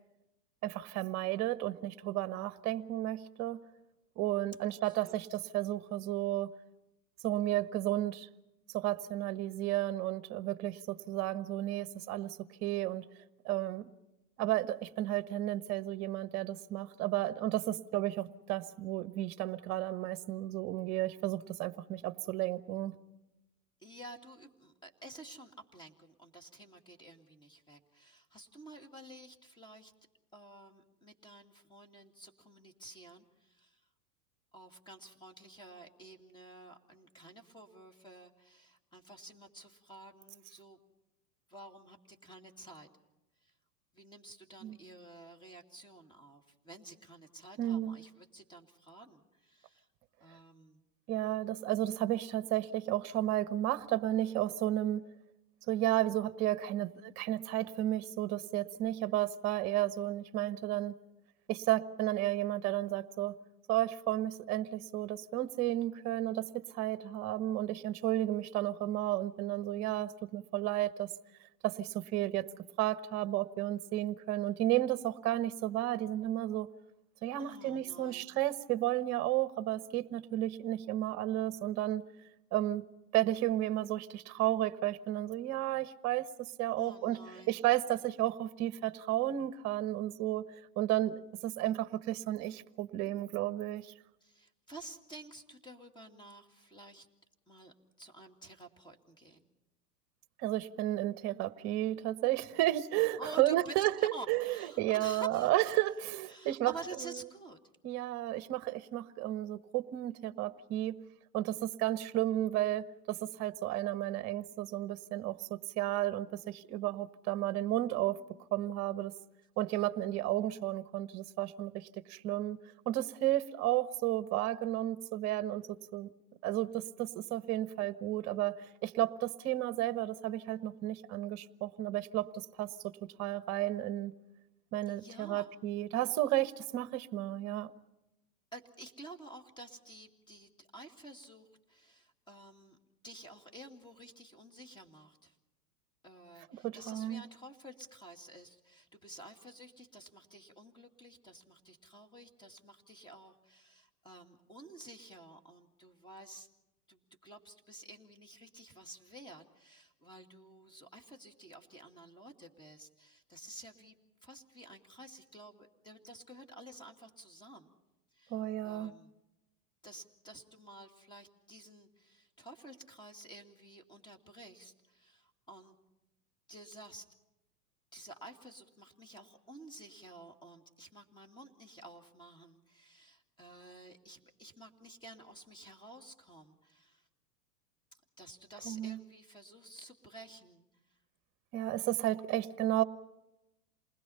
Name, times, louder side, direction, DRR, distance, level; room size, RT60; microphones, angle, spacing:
voice 1, 0.6-3.6 4.2-6.5 7.2-8.3 8.7-13.0 13.4-13.8 14.4-22.9 44.6-44.8 47.6-48.0 51.1-55.0 55.7-61.0 61.5-63.3 63.7-71.1 71.6-72.5 72.8-76.7 77.2-82.0 82.5-82.8 83.1-87.2 87.5-90.4 90.8-93.9 100.4-106.7 107.0-107.2 107.8-110.9 111.3-118.2 118.5-119.1 119.6-122.6 122.8-125.6 125.9-126.1 126.4-128.6 128.8-132.7 133.2-134.1 134.7-137.7 146.6-147.2 168.3-168.9 188.6-189.0 191.5-192.8, right 14 dB, 35° right, 14 dB, 1.2 m, -33 dB
voice 2, 4.8-5.3 23.8-29.9 30.3-33.9 34.5-40.8 41.5-42.9 43.4-43.5 43.9-49.9 50.2-50.8 77.4-78.4 86.8-87.6 94.2-97.1 97.5-99.5 103.2-105.7 106.3-107.6 134.9-135.5 138.5-142.8 143.0-145.4 146.0-156.5 156.9-167.7 168.1-169.1 169.8-175.7 176.5-177.1 177.9-187.1 188.2-191.0, right 2 dB, 10° left, 6 dB, 2.3 m, -51 dB
28.5 x 20.5 x 5.6 m, 0.95 s
hypercardioid pair, 115°, 47 cm